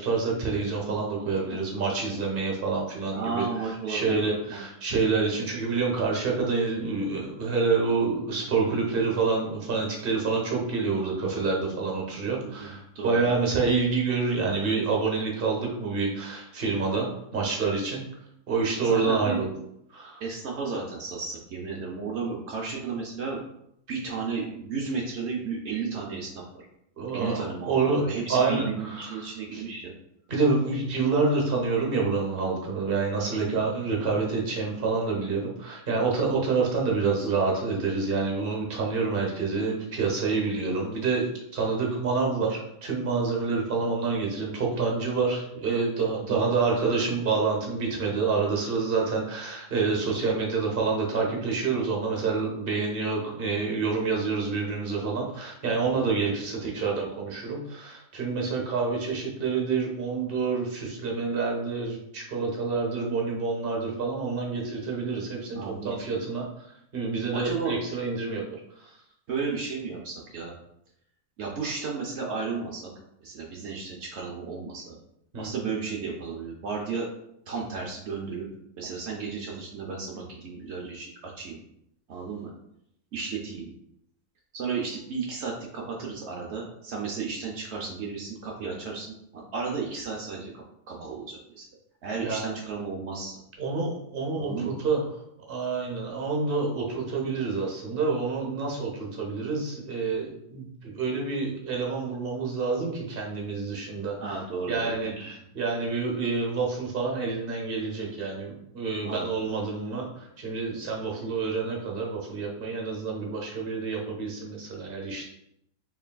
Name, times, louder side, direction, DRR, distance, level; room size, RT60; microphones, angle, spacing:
voice 1, 0.0-18.0 18.5-19.5 19.9-20.2 27.0-28.0 28.3-29.6 30.3-66.5 66.9-68.4 68.8-68.9 75.3-75.6 92.2-92.5 93.6-95.1 95.5-104.2 104.7-115.2, right 4 dB, 45° right, -1 dB, 0.9 m, -27 dB
voice 2, 3.1-4.6 12.4-12.7 12.9-13.3 18.8-19.4 20.2-23.4 23.9-26.7 27.1-29.9 33.5-33.6 46.1-46.8 65.5-66.3 67.3-67.8 69.3-70.5 71.4-72.8 73.2-75.0 75.4-77.1 77.5-78.5 78.8-81.6 82.1-82.5 83.1-83.7 84.5-91.6 92.0-93.3 94.3-94.8 104.2-105.3 109.0-109.3, right 5 dB, 70° right, -2 dB, 0.6 m, -34 dB
4.8 x 3.1 x 2.2 m, 0.77 s
omnidirectional pair, 1.7 m